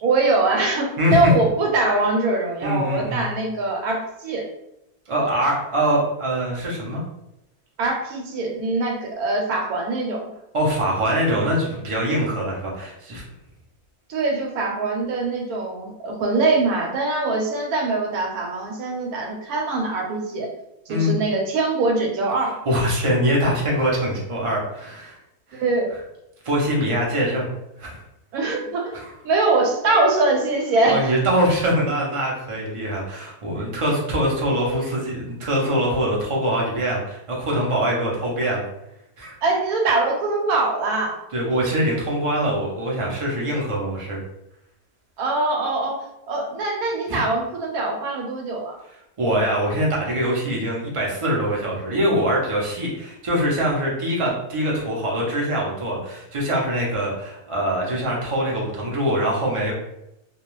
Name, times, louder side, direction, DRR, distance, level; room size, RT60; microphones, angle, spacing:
voice 1, 0.0-4.5 7.8-10.3 14.1-20.5 20.9-22.5 25.5-25.9 28.3-28.9 29.2-31.1 39.4-41.2 45.2-48.8, right 3 dB, 85° right, 1 dB, 1.2 m, -23 dB
voice 2, 1.0-1.3 2.6-3.2 5.1-7.0 10.5-13.2 20.9-21.1 22.7-25.2 25.5-25.6 26.4-27.5 27.8-28.0 28.9-29.1 30.9-38.6 39.2-39.3 41.3-44.2 47.1-47.2 49.2-59.7, equal, 45° right, -3 dB, 0.4 m, -23 dB
2.3 x 2.3 x 3.0 m, 0.85 s
omnidirectional pair, 1.5 m